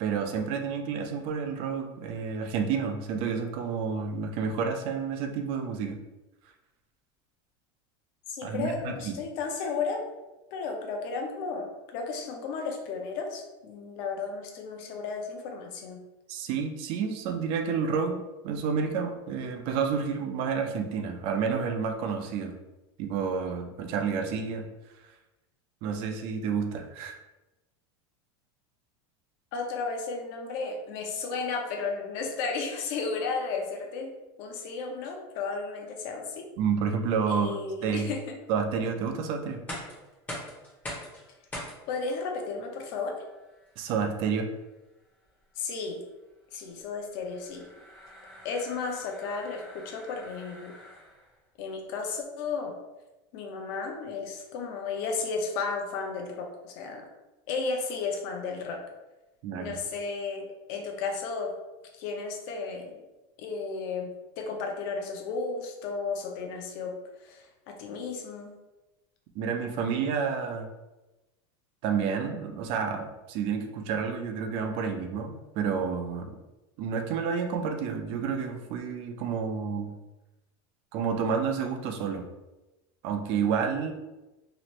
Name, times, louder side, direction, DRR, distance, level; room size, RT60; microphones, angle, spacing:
voice 1, 0.0-6.0 8.4-9.1 16.3-22.6 23.0-24.7 25.8-27.2 36.6-37.6 37.8-38.1 38.5-39.6 43.8-44.5 59.4-59.8 69.4-70.7 71.8-76.3 76.8-79.9 80.9-82.3 83.0-83.9, right 6 dB, 40° right, 5 dB, 0.4 m, -30 dB
voice 2, 8.3-10.0 10.5-16.0 29.5-34.1 34.4-36.4 37.3-38.3 41.9-43.1 45.6-46.0 46.5-47.7 48.4-50.7 51.6-52.7 53.3-57.1 57.5-58.8 59.5-61.5 61.9-63.0 63.4-68.5, left 4 dB, 50° left, 2 dB, 0.7 m, -34 dB
sound 1, 39.5-51.4, left 1 dB, 10° left, 0.7 m, -45 dB
3.0 x 2.5 x 3.0 m, 1.0 s
supercardioid pair, 160°, 14 cm